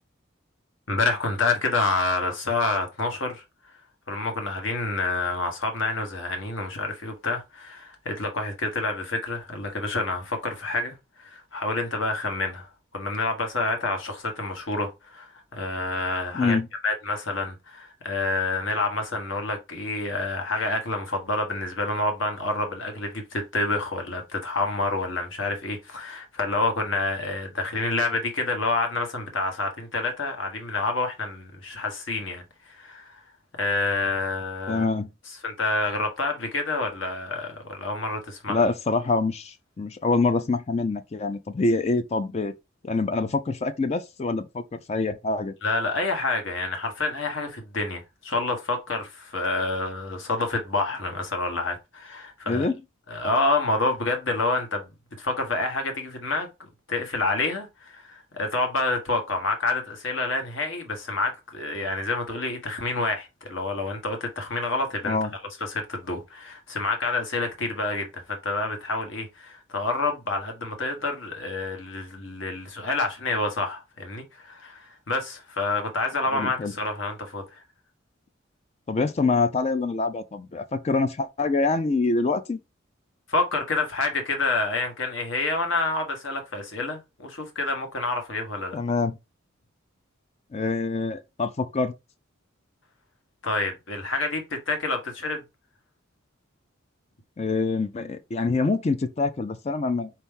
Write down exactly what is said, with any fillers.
امبارح كنت قاعد كده على الساعة اتناشر، فلما كنا قاعدين آه، مع أصحابنا يعني وزهقانين ومش عارف ايه وبتاع. لقيت لك واحد كده طلع بفكرة، قال لك يا باشا أنا هفكر في حاجة، حاول أنت بقى خمنها. كنا بنلعب بقى ساعتها على الشخصيات المشهورة، أه حاجات امم جماد مثلا. أه نلعب مثلا نقول لك ايه، أه حاجة أكلة مفضلة بالنسبة له، نقعد بقى نقرب الأكل دي بتتطبخ ولا بتتحمر ولا مش عارف ايه. فاللي هو كنا آه، داخلين اللعبة دي كده، اللي هو قعدنا مثلا بتاع ساعتين تلاتة قاعدين بنلعبها واحنا مش حاسين يعني. أه تمام. بس انت جربتها قبل كده ولا ولا أول مرة لا، تسمعها؟ الصراحة مش مش أول مرة أسمعها منك يعني. طب هي إيه؟ طب يعني أنا بفكر في أكل بس ولا بفكر في أي حاجة؟ لا لا، أي حاجة يعني، حرفيا أي حاجة في الدنيا إن شاء الله. تفكر في آه، صدفة بحر مثلا ولا حاجة. ف إيه ده؟ اه الموضوع بجد اللي هو انت بتفكر في اي حاجة تيجي في دماغك تقفل عليها. آه، تقعد بقى تتوقع، معاك عدد أسئلة لا نهائي، بس معاك آه، يعني زي ما تقولي ايه، تخمين واحد، اللي هو لو انت قلت التخمين غلط يبقى انت أه. خلاص خسرت الدور. بس معاك عدد أسئلة كتير بقى جدا، فانت بقى بتحاول ايه، تقرب على قد ما تقدر آه، لل- للسؤال عشان يبقى صح، فاهمني؟ بس فكنت عايز ألعبها حلو معاك حلو. الصراحة لو انت فاضي. طب يا اسطى، ما تعالى يلا نلعبها. طب أفكر أنا في حاجة يعني دلوقتي. فكر كده في حاجة كده ايا كان ايه هي، وانا هقعد اسألك في اسئلة وشوف كده ممكن اعرف اجيبها ولا لا. تمام. إيه؟ طب فكرت. طيب الحاجة دي بتتاكل او بتتشرب؟ إيه؟ م- يعني هي ممكن تتاكل، بس أنا ما ما-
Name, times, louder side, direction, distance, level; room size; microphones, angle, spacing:
voice 1, 0.9-3.4 4.1-16.6 16.8-33.2 33.6-34.8 35.4-38.6 45.6-52.7 53.1-54.9 55.2-56.5 56.9-65.2 65.6-77.6 83.3-88.8 93.4-95.4, left 3 dB, 65° left, 1.3 m, -28 dB
voice 2, 16.3-16.7 34.7-35.1 38.5-42.5 42.8-45.5 52.5-52.8 65.0-65.3 76.3-76.7 78.9-82.6 88.7-89.2 90.5-91.9 97.4-100.1, left 3 dB, 30° left, 0.4 m, -25 dB
4.5 x 2.9 x 3.6 m
head